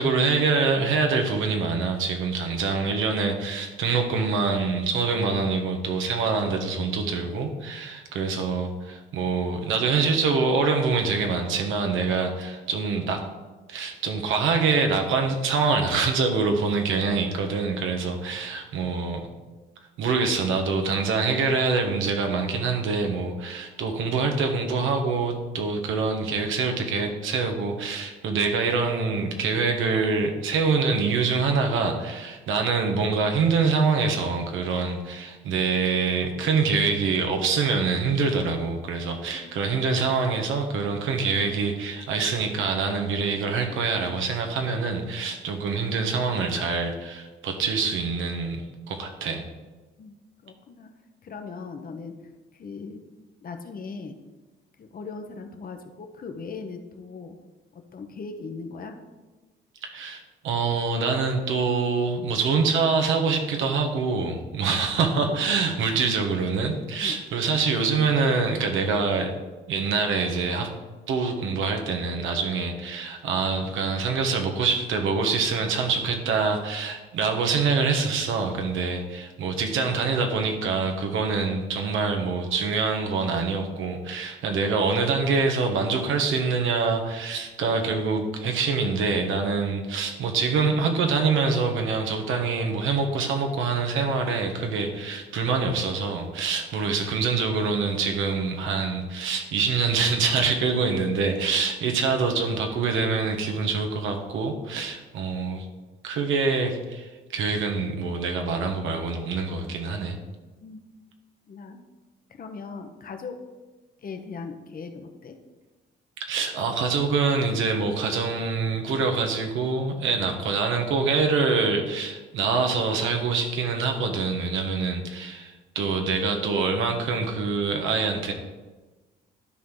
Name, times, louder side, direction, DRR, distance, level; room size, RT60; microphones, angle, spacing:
voice 1, 0.0-13.3 13.7-19.3 20.0-48.6 48.9-49.5 59.8-69.4 69.7-70.7 71.1-105.7 106.0-110.2 116.3-128.3, right 4 dB, 85° right, 4 dB, 1.3 m, -25 dB
voice 2, 50.4-50.9 51.2-53.0 53.4-54.2 54.8-57.3 57.7-59.0 65.3-65.4 67.0-67.2 110.6-110.9 111.5-111.8 112.4-113.4 114.0-115.4, left 4 dB, 45° left, 6 dB, 1.0 m, -39 dB
12.0 x 4.6 x 3.9 m, 1.2 s
cardioid pair, 90°, 20 cm